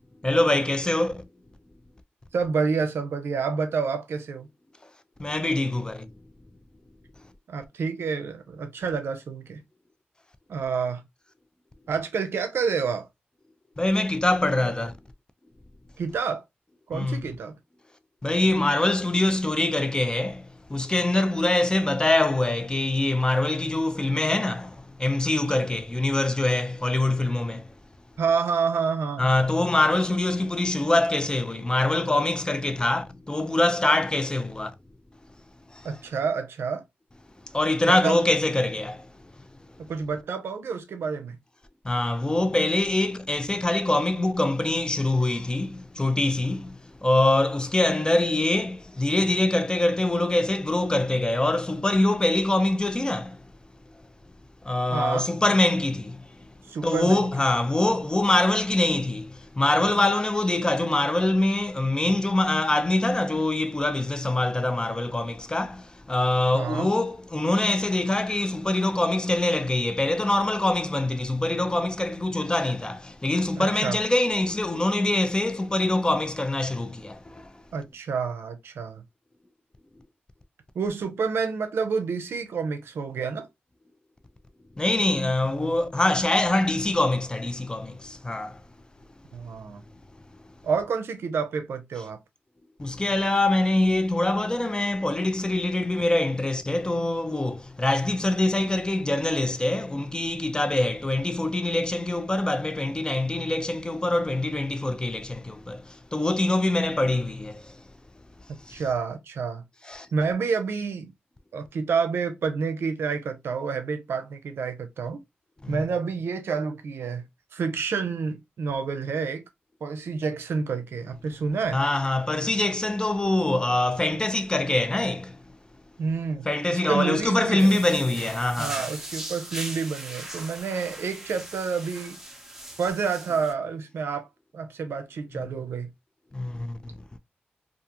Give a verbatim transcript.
Hello भाई, कैसे हो? सब बढ़िया सब बढ़िया। आप बताओ, आप कैसे हो? मैं भी ठीक हूँ भाई। आप ठीक है? अच्छा लगा सुन के। आ, आजकल क्या कर रहे हो आप? भाई मैं किताब पढ़ रहा था। किताब? कौन सी हम्म। किताब? भाई ये मार्वल स्टूडियो स्टोरी करके है। उसके अंदर पूरा ऐसे बताया हुआ है कि ये मार्वल की जो फिल्में हैं ना, एम सी यू करके यूनिवर्स जो है हॉलीवुड फिल्मों में। हाँ हाँ हाँ हाँ। हाँ, तो वो मार्वल स्टूडियोज की पूरी शुरुआत कैसे हुई, मार्वल कॉमिक्स करके था, तो वो पूरा स्टार्ट कैसे हुआ अच्छा अच्छा। और इतना बता, ग्रो कैसे कर गया। कुछ बता पाओगे उसके बारे में? हाँ, वो पहले एक ऐसे खाली कॉमिक बुक कंपनी शुरू हुई थी, छोटी सी। और उसके अंदर ये धीरे धीरे करते करते वो लोग ऐसे ग्रो करते गए, और सुपर हीरो पहली कॉमिक जो थी ना, हाँ, सुपरमैन की थी। तो वो, सुपरमैन की। हाँ, वो वो मार्वल की नहीं थी। मार्वल वालों ने वो देखा, जो मार्वल में मेन जो मा- आदमी था ना, जो ये पूरा बिजनेस संभालता था मार्वल कॉमिक्स का, अ, वो, हाँ उन्होंने ऐसे देखा कि सुपर हीरो कॉमिक्स चलने लग गई है। पहले तो नॉर्मल कॉमिक्स बनती थी, सुपर हीरो कॉमिक्स करके कुछ होता नहीं था, लेकिन सुपरमैन अच्छा चल गई ना, इसलिए उन्होंने भी ऐसे सुपर हीरो कॉमिक्स करना शुरू किया। अच्छा अच्छा। वो सुपरमैन मतलब वो डीसी कॉमिक्स हो गया ना? नहीं नहीं, अ, वो, हाँ शायद, हाँ डीसी कॉमिक्स था, डीसी कॉमिक्स, हाँ। हाँ। और कौन सी किताबें पढ़ते हो आप? उसके अलावा मैंने ये थोड़ा बहुत है ना, मैं पॉलिटिक्स से रिलेटेड भी मेरा इंटरेस्ट है, तो वो राजदीप सरदेसाई करके एक जर्नलिस्ट है, उनकी किताबें हैं ट्वेंटी फोर्टीन इलेक्शन के ऊपर, बाद में ट्वेंटी नाइनटीन इलेक्शन के ऊपर, और ट्वेंटी ट्वेंटी फोर के इलेक्शन के ऊपर। तो वो तीनों भी मैंने पढ़ी हुई है। अच्छा अच्छा। मैं भी अभी अ, किताबें पढ़ने की ट्राई करता हूँ, हैबिट पालने की ट्राई करता हूँ। मैंने अभी ये चालू की है। फिक्शन नॉवेल है एक, पर्सी जैक्सन करके, आपने सुना है? हाँ हाँ, पर्सी जैक्सन तो वो फैंटेसी करके है ना एक, हम्म। उस फैंटेसी पे नॉवल है, उसके मूवीज ऊपर भी। फिल्म भी बनी हुई है, हाँ हाँ। हाँ, उसके ऊपर फिल्म भी बनी है, तो मैंने एक चैप्टर अभी पढ़ रहा था। उसमें आप आपसे बातचीत चालू हो गई। हम्म।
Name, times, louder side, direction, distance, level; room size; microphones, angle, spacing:
voice 1, 0.2-1.3 5.2-6.2 13.8-15.0 16.9-17.2 18.2-27.7 29.2-34.7 35.7-35.9 37.5-39.4 41.8-53.5 54.6-77.6 84.8-88.6 92.8-107.8 108.6-108.8 109.8-110.1 115.6-115.8 121.7-125.4 126.4-128.9 135.4-135.5 136.3-137.0, left 2 dB, 20° left, 0.5 m, -24 dB
voice 2, 2.3-4.5 7.5-9.6 10.5-11.0 11.9-13.1 16.0-16.4 16.9-17.6 28.2-29.3 35.8-36.8 37.9-38.2 39.8-41.4 54.9-55.3 56.7-57.2 66.5-66.9 73.5-74.0 77.7-79.0 80.7-83.5 89.3-89.8 90.6-92.2 108.5-109.6 110.1-111.1 111.5-115.2 115.7-117.2 117.5-119.4 119.8-121.8 126.0-126.5 126.7-127.7 128.6-132.2 132.8-134.3 134.5-135.9, right 5 dB, 75° right, 0.5 m, -28 dB
sound 1, 127.6-133.5, right 1 dB, 10° right, 0.8 m, -39 dB
2.4 x 2.4 x 2.8 m
cardioid pair, 45°, 4 cm